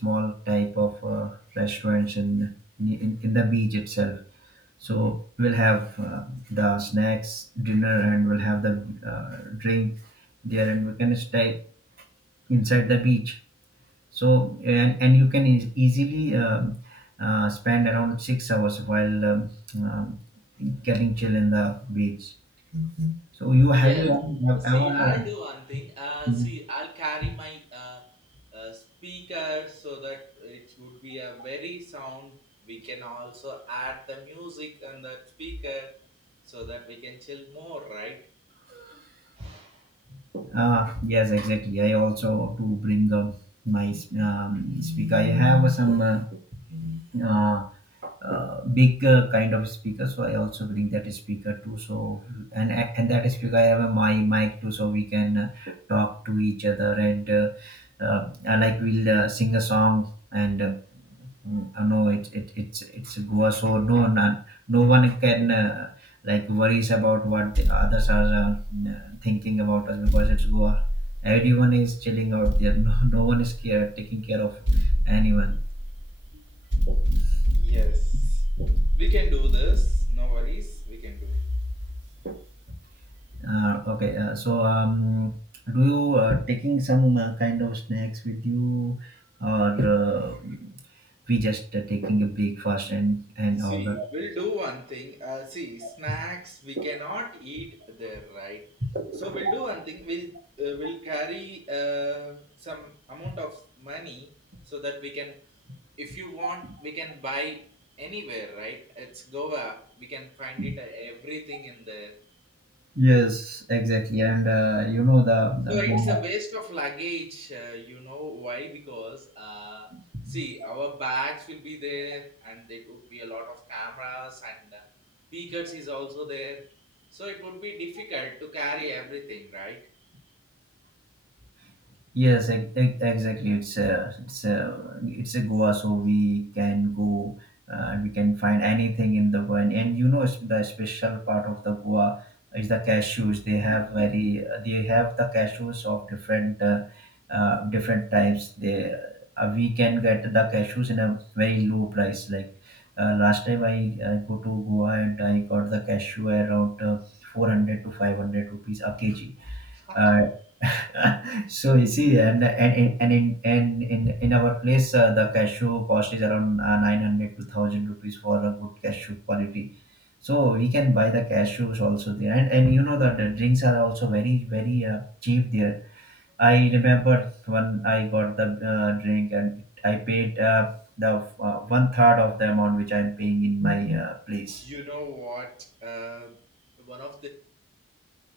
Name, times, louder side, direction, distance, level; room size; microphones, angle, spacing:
voice 1, 0.0-2.5 2.8-4.2 4.8-9.9 10.4-11.6 12.5-13.4 14.1-20.2 20.6-22.3 22.7-23.1 23.4-25.2 26.3-26.5 38.7-39.0 40.3-43.4 43.6-46.4 46.7-47.7 48.0-60.1 60.3-60.8 61.2-65.9 66.2-70.8 71.2-74.5 74.8-75.6 76.9-77.0 78.6-78.7 82.2-82.4 83.4-85.4 85.7-89.0 89.4-90.8 91.3-94.1 96.8-96.9 98.8-99.2 110.6-110.7 112.9-116.2 119.9-120.4 132.1-137.3 137.7-142.2 142.5-159.6 159.9-160.3 160.6-169.7 170.2-184.6, right 1 dB, 50° right, 2.6 m, -23 dB
voice 2, 23.7-24.1 24.5-28.1 28.5-32.3 32.6-36.0 36.5-38.3 39.4-39.8 76.3-76.4 77.5-78.4 78.9-81.4 93.6-98.7 99.1-104.3 104.7-105.4 106.0-107.7 108.0-112.2 115.7-120.0 120.3-124.9 125.3-126.6 127.1-129.8 159.8-160.2 184.5-186.4 186.8-187.3, equal, 35° right, 3.5 m, -35 dB
sound 1, 67.5-69.0 70.1-71.7 72.4-73.8 74.7-76.3 76.7-82.0, equal, 70° right, 2.5 m, -22 dB
8.8 x 4.3 x 7.2 m
head